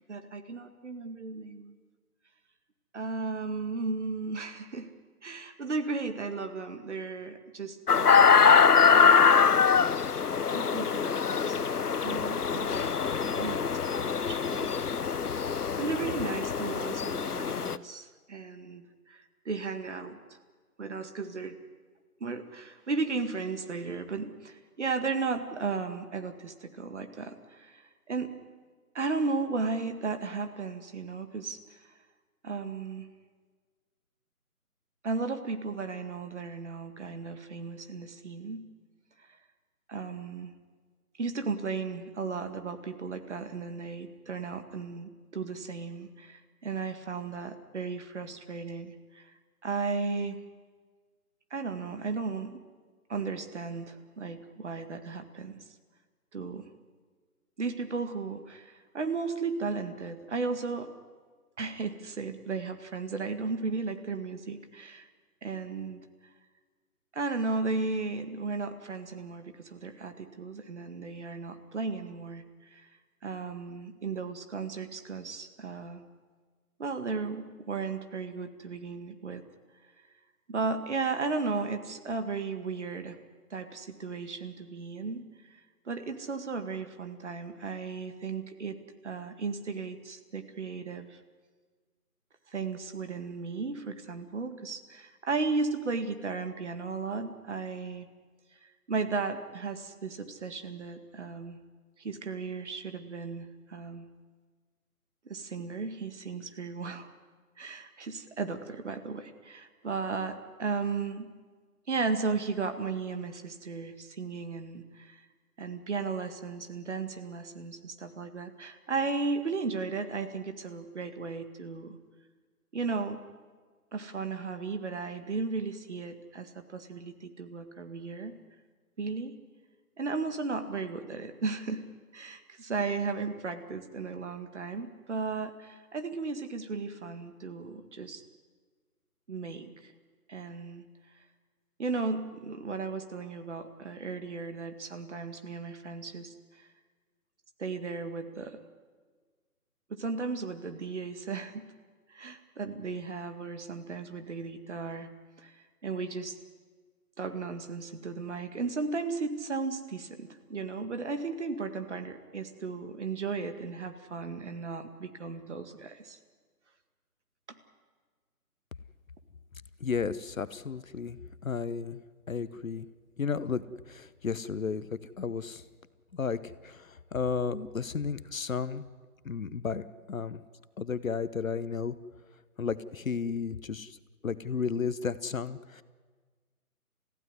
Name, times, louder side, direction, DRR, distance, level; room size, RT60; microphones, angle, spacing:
voice 1, 0.1-1.8 2.9-4.9 5.2-8.4 10.5-11.7 12.0-12.9 13.2-14.7 15.8-20.4 20.8-21.6 22.2-28.3 28.9-31.8 32.4-33.1 35.0-38.6 39.2-39.4 39.9-40.5 41.2-49.3 49.6-50.4 51.5-52.6 53.1-55.6 56.3-56.7 57.6-60.9 61.6-65.1 65.4-66.0 67.1-72.9 73.2-76.0 76.8-79.4 80.5-83.2 83.5-85.6 85.9-88.8 89.0-91.2 92.5-98.1 98.6-101.6 102.0-104.1 105.3-107.1 107.6-111.3 111.9-115.2 115.6-122.0 122.7-123.2 123.9-128.4 129.0-129.3 130.0-131.8 132.1-138.2 139.3-139.9 140.3-140.8 141.8-146.7 147.6-148.6 149.9-151.7 152.1-155.1 155.4-155.6 155.8-156.3 157.2-166.2, right 4 dB, 50° right, 8 dB, 2.1 m, -35 dB
sound 1, 7.9-17.8, left 6 dB, 85° left, 0.9 m, -23 dB
voice 2, 169.8-171.2 171.4-172.0 172.3-172.9 173.2-175.6 176.1-178.8 179.2-180.4 180.8-181.9 182.6-184.0 184.2-185.8, left 5 dB, 60° left, 14 dB, 1.1 m, -33 dB
28.5 x 15.5 x 9.8 m, 1.5 s
figure-of-eight pair, 160°, 45 cm